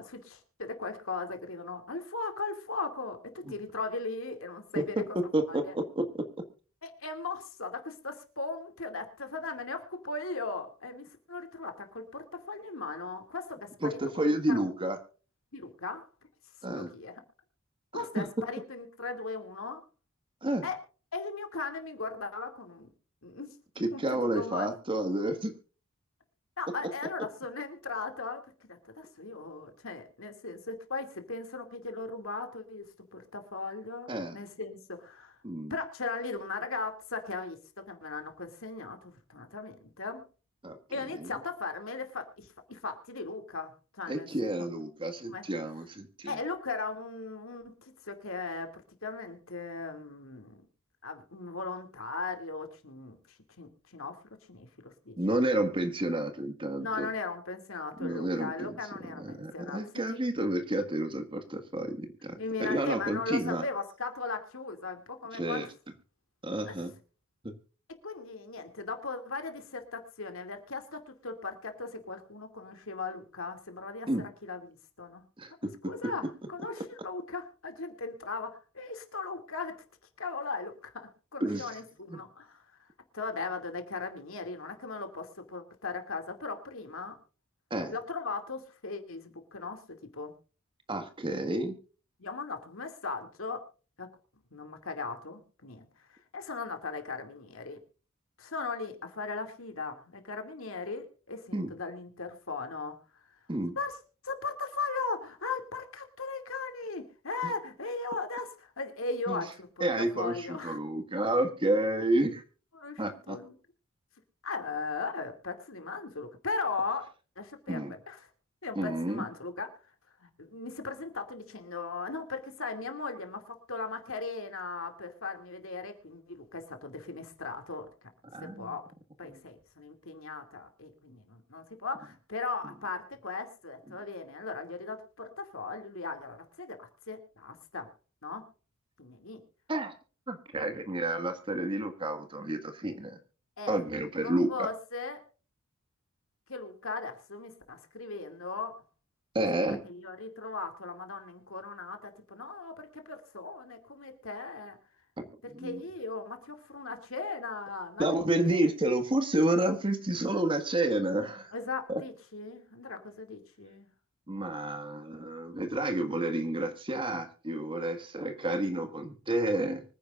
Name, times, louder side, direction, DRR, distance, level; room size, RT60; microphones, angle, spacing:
voice 1, 0.0-5.2 5.5-5.7 6.8-14.6 15.5-16.1 16.7-17.2 17.9-19.8 20.6-20.8 21.1-22.9 23.2-23.6 23.9-24.7 26.6-32.9 33.1-35.3 35.7-40.2 40.9-44.3 44.6-44.7 45.3-45.5 46.3-50.6 51.0-55.5 56.8-60.5 62.4-65.7 66.7-66.8 68.0-75.2 75.9-79.8 80.2-82.6 83.1-87.2 87.9-90.3 92.2-93.7 94.0-94.1 94.5-97.8 98.4-103.0 103.8-104.0 104.2-109.7 110.0-110.8 112.7-113.6 114.4-117.1 117.4-118.2 118.6-119.7 120.2-127.9 128.4-128.8 129.2-137.9 138.2-138.5 139.0-139.4 143.6-143.8 144.2-145.2 146.5-148.8 149.5-154.8 155.6-158.2 158.5-158.6 161.5-163.9, left 4 dB, 70° left, 6 dB, 2.5 m, -38 dB
voice 2, 4.7-6.3 13.8-15.0 16.6-16.9 17.9-18.3 20.4-20.6 23.8-25.5 34.1-34.4 35.4-35.7 40.6-40.8 41.2-41.3 44.1-46.3 55.2-57.1 58.0-58.7 59.1-63.6 65.3-65.7 66.4-66.9 67.4-67.5 74.1-74.2 75.4-76.1 81.4-81.7 82.1-82.2 87.7-88.0 90.9-91.8 101.5-101.7 103.5-103.8 107.4-107.5 109.3-109.4 109.8-112.4 113.0-113.4 117.7-117.9 118.7-119.2 128.2-128.7 129.3-129.4 139.7-139.9 140.3-143.2 143.7-144.5 149.3-149.8 155.5-155.8 158.0-161.5 161.9-162.0 164.3-169.8, right 1 dB, 25° right, 8 dB, 1.7 m, -30 dB
25.0 x 10.0 x 2.5 m, 0.36 s
head